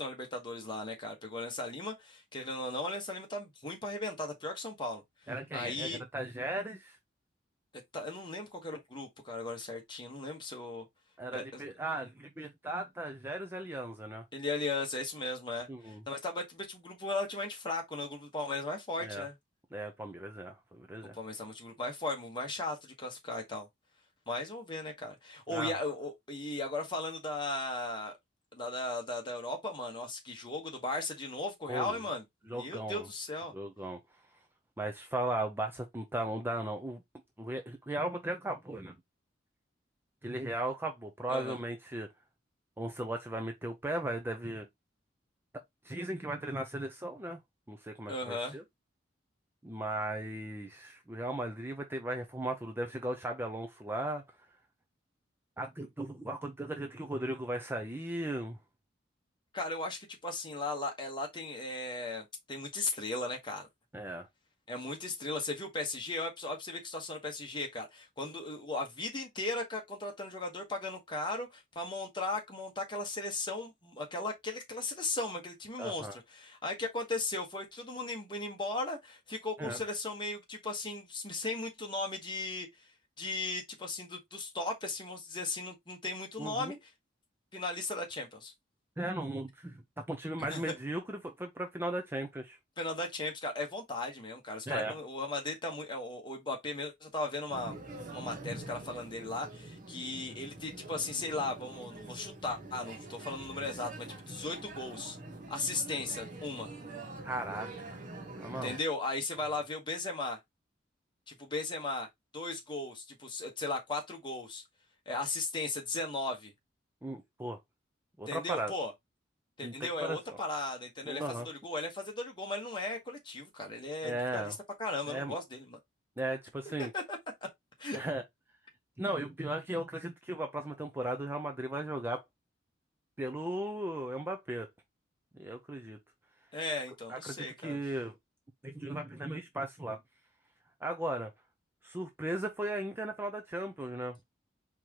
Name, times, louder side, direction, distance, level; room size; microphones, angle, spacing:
voice 1, 0.0-5.0 5.5-6.0 7.9-10.8 11.3-11.6 14.3-19.3 21.1-23.7 24.3-28.1 28.5-33.5 41.3-41.6 48.1-48.6 59.5-63.7 64.7-82.7 83.2-86.8 87.5-88.5 90.5-90.6 92.8-97.8 98.1-105.2 105.5-106.7 108.6-110.4 111.3-112.1 112.3-114.6 115.1-116.5 118.3-118.9 119.6-124.5 124.8-125.8 126.8-127.2 127.8-128.0 136.5-137.8, left 2 dB, 25° left, 1.5 m, -37 dB
voice 2, 5.3-7.0 11.2-14.2 15.7-16.0 19.0-19.3 19.7-21.2 25.5-25.7 31.7-32.0 32.5-33.1 33.5-34.0 34.8-37.0 37.4-39.0 40.2-42.1 42.8-44.7 45.8-47.4 47.7-48.6 49.6-54.2 55.6-58.6 63.9-64.3 75.8-76.2 79.6-79.8 86.4-86.7 89.0-92.6 94.7-94.9 107.2-108.0 108.4-108.8 117.0-117.6 118.2-118.7 119.6-120.4 121.1-121.5 124.0-124.5 125.1-125.4 126.2-126.9 127.9-128.2 129.0-132.2 133.2-134.7 135.4-136.0 137.1-138.1 138.6-140.0 140.8-141.3 141.8-144.2, right 1 dB, 10° right, 0.6 m, -37 dB
sound 1, 97.5-108.8, right 2 dB, 45° right, 1.3 m, -45 dB
4.5 x 3.7 x 3.1 m
head